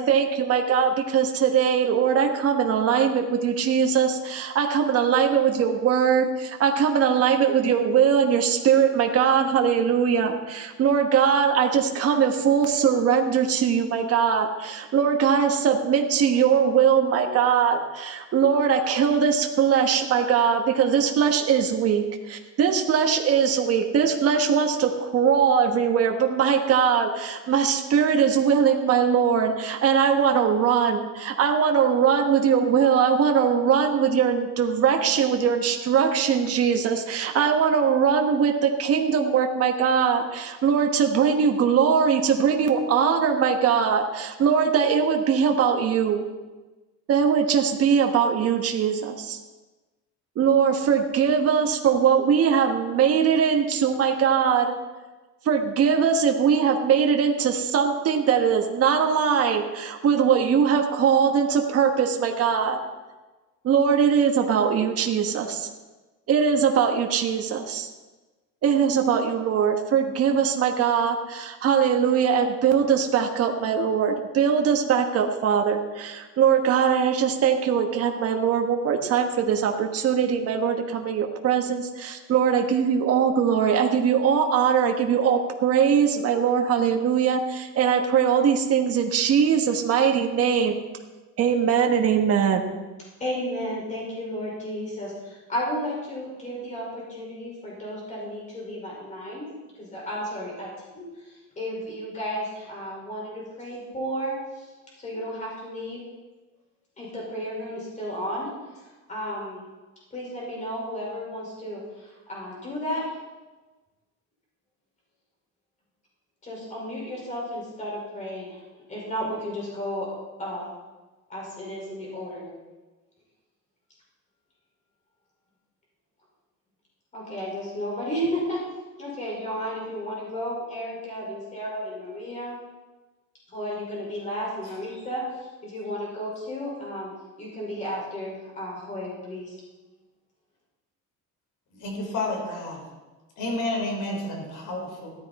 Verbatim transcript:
thank you, my God, because today, Lord, I come in alignment with you, Jesus. I come in alignment with your word. I come in alignment with your will and your spirit, my God. Hallelujah. Lord God, I just come in full surrender to you, my God. Lord God, I submit to your will, my God. Lord, I kill this flesh, my God, because this flesh is weak. This flesh is weak. This flesh wants to crawl everywhere. But my God, my spirit is willing, my Lord, and I want to run. I want to run with your will. I want to run with your direction, with your instruction, Jesus. I want to run with the kingdom work, my God. Lord, to bring you glory, to bring you honor, my God. Lord, that it would be about you. That it would just be about you, Jesus. Lord, forgive us for what we have made it into, my God. Forgive us if we have made it into something that is not aligned with what you have called into purpose, my God. Lord, it is about you, Jesus. It is about you, Jesus. It is about you, Lord. Forgive us, my God. Hallelujah. And build us back up, my Lord. Build us back up, Father. Lord God, I just thank you again, my Lord, one more time for this opportunity, my Lord, to come in your presence. Lord, I give you all glory. I give you all honor. I give you all praise, my Lord. Hallelujah. And I pray all these things in Jesus' mighty name. Amen and amen. Amen. Thank you, Lord Jesus. I would like to give the opportunity for those that need to leave at nine, because I'm sorry, at ten. If you guys uh, wanted to pray for, so you don't have to leave. If the prayer room is still on, um, please let me know. Whoever wants to uh, do that, just unmute yourself and start a praying. If not, we can just go uh, as it is in the order. Okay, I guess nobody. Okay, Johan, if you want to go, Erica, then Sarah, then Maria, or you're going to be last, and Maritza, if you want to go too, um, you can be after uh, Joel, please. Thank you, Father God. Amen and amen to them powerful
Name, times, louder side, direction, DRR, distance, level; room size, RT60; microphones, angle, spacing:
voice 1, 0.0-46.2 47.1-49.4 50.3-54.7 55.4-62.8 63.6-65.7 66.3-67.9 68.6-90.7 91.4-92.7, right 7 dB, 50° right, 3 dB, 1.4 m, -21 dB
voice 2, 93.2-99.5 99.8-100.7 100.9-104.7 105.0-106.0 107.0-108.5 109.1-109.7 110.1-113.1 116.4-118.6 118.9-120.1 120.4-120.7 121.3-122.5 127.1-128.6 129.0-132.6 133.5-135.2 135.6-137.1 137.4-139.5, equal, 25° left, -4 dB, 5.1 m, -33 dB
voice 3, 141.8-142.8 143.4-145.1, left 2 dB, 80° left, 0 dB, 4.4 m, -30 dB
16.0 x 13.5 x 4.3 m, 1.2 s
cardioid pair, 175°, 30 cm